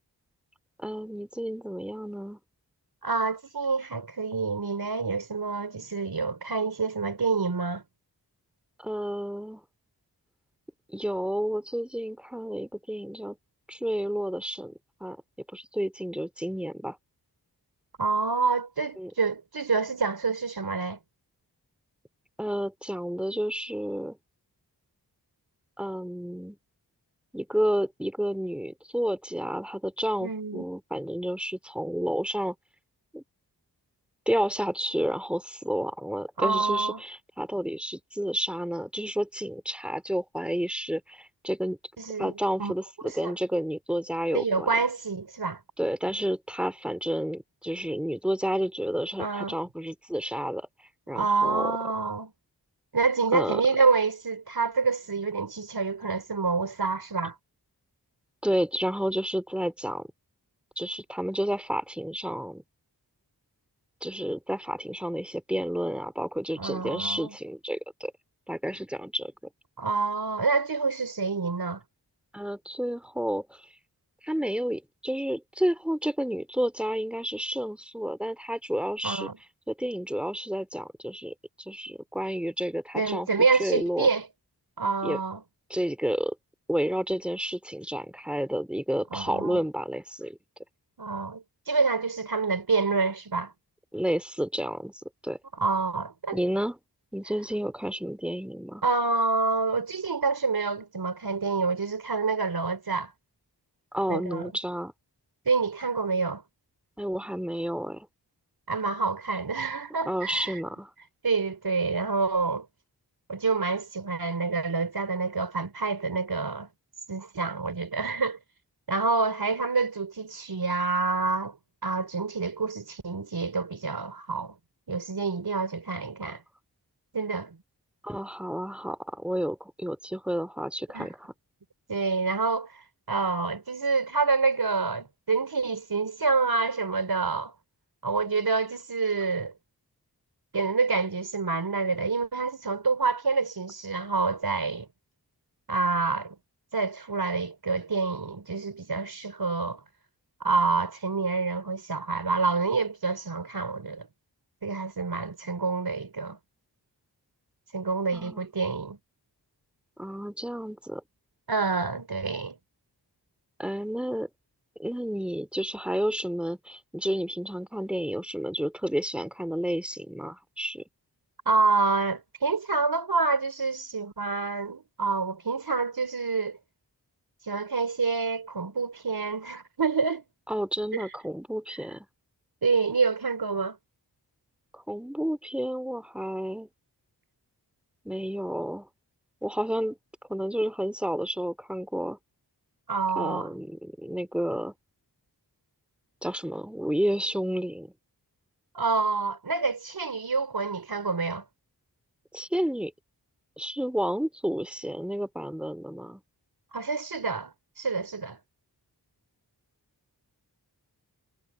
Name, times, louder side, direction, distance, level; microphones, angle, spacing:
voice 1, 0.8-2.4 8.8-9.6 10.9-13.4 13.7-14.7 15.0-15.2 15.5-17.0 19.0-19.1 22.4-24.2 25.8-26.6 27.3-32.5 33.1-33.2 34.3-41.8 42.2-44.7 45.8-50.7 51.1-51.7 53.3-53.6 58.4-60.0 60.8-62.6 64.0-68.1 68.5-69.3 72.3-73.6 74.2-79.3 79.7-83.3 83.6-84.1 85.0-85.2 85.7-86.3 86.7-90.4 93.9-94.9 95.2-95.4 96.3-96.8 97.1-98.8 103.9-104.9 107.0-108.1 110.0-110.9 126.3-126.4 128.0-131.3 158.1-158.4 160.0-161.0 163.6-164.3 164.8-170.8 180.5-182.1 184.7-186.7 188.0-188.9 189.4-190.0 190.3-192.2 193.2-194.7 196.2-197.9 202.3-202.9 203.6-206.2, equal, 5° right, 2.8 m, -30 dB
voice 2, 3.0-7.8 18.0-21.0 30.2-30.6 36.4-37.0 42.0-42.3 42.6-42.7 43.0-43.3 44.3-45.6 49.2-49.6 51.1-52.3 52.9-57.3 66.6-67.4 69.8-71.8 79.0-79.4 82.9-84.3 84.8-85.4 89.1-89.6 91.0-93.5 95.5-96.4 98.8-103.1 104.1-104.5 105.5-106.4 108.7-110.6 111.2-112.7 113.3-116.7 117.1-118.4 118.9-121.6 121.8-124.6 124.9-126.4 127.1-127.6 130.9-131.1 131.9-132.8 133.1-137.5 138.0-139.5 140.5-144.9 145.7-146.4 146.7-149.8 150.4-154.1 154.6-156.4 157.7-159.0 161.5-162.6 171.5-176.6 177.5-180.2 182.6-183.8 192.9-193.5 198.7-201.4 206.7-208.4, right 4 dB, 65° right, 4.0 m, -27 dB
wide cardioid pair, 95°, 40 cm